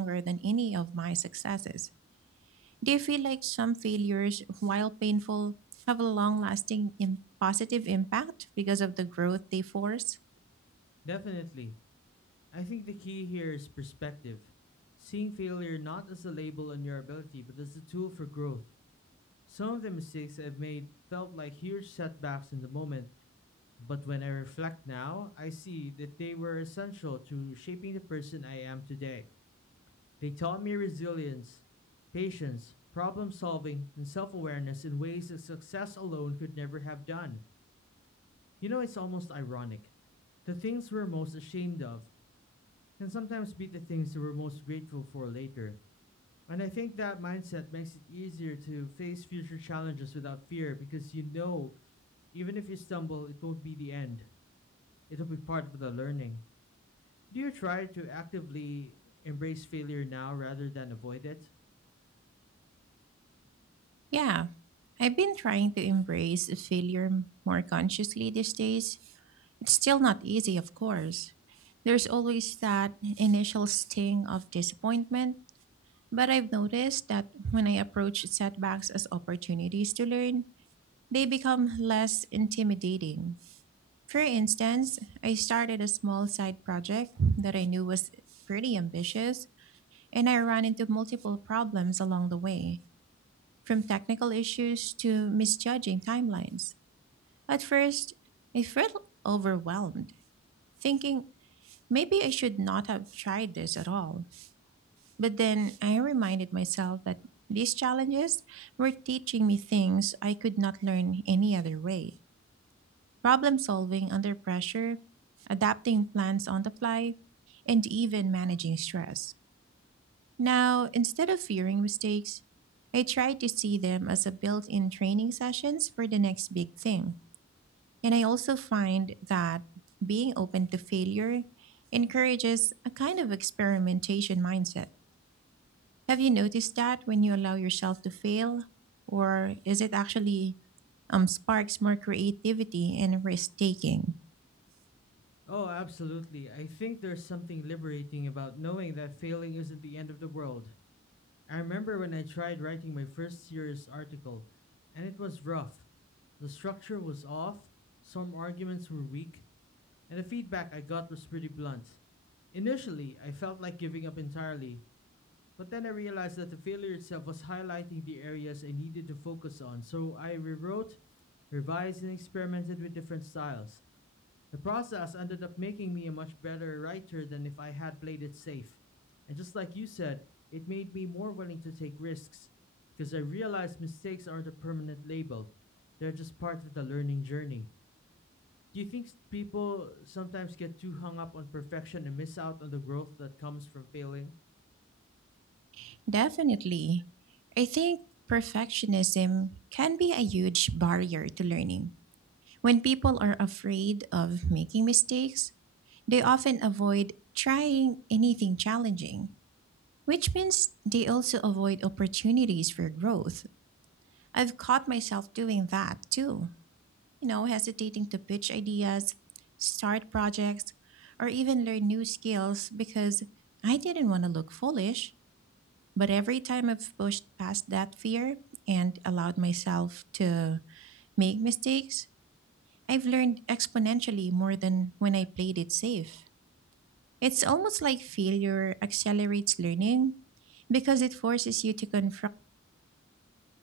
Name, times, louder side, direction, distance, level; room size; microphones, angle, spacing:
voice 1, 0.0-1.9 2.8-5.5 5.9-10.2 64.1-64.5 65.0-69.0 69.6-71.3 71.8-75.4 76.1-80.4 81.1-83.3 84.1-88.0 88.5-89.4 90.1-92.8 93.7-96.7 97.5-98.1 98.5-98.9 99.2-100.1 100.8-101.2 101.9-104.4 105.2-107.2 107.5-112.1 113.2-115.0 115.5-117.1 117.7-119.3 120.4-122.4 122.9-127.1 128.0-129.6 130.0-131.4 131.9-132.7 133.0-134.9 136.1-138.6 139.1-140.5 141.1-144.1 195.8-197.0 197.6-198.0 198.3-201.9 202.6-205.5 206.1-209.3 210.1-213.4 214.3-216.5 217.2-219.0 219.6-220.6 221.0-223.3 223.6-225.1 226.0-228.4 228.7-232.0 232.9-236.2 237.2-240.1 240.7-242.3, right 6 dB, 80° right, 0.4 m, -29 dB
voice 2, 11.0-11.7 12.5-14.4 15.0-18.6 19.5-23.1 23.8-29.2 30.2-31.6 32.1-37.4 38.6-39.8 40.5-42.0 43.0-45.8 46.5-51.7 52.3-54.3 55.1-56.4 57.3-58.9 59.2-61.4 145.5-150.7 151.5-154.4 154.9-155.7 156.4-157.6 158.0-159.4 160.1-162.0 162.5-164.8 165.6-170.8 171.5-173.8 174.6-178.6 179.3-180.2 180.5-182.5 183.0-185.5 186.0-187.7 188.7-194.3, left 3 dB, 65° left, 0.6 m, -38 dB
6.1 x 5.9 x 4.6 m
head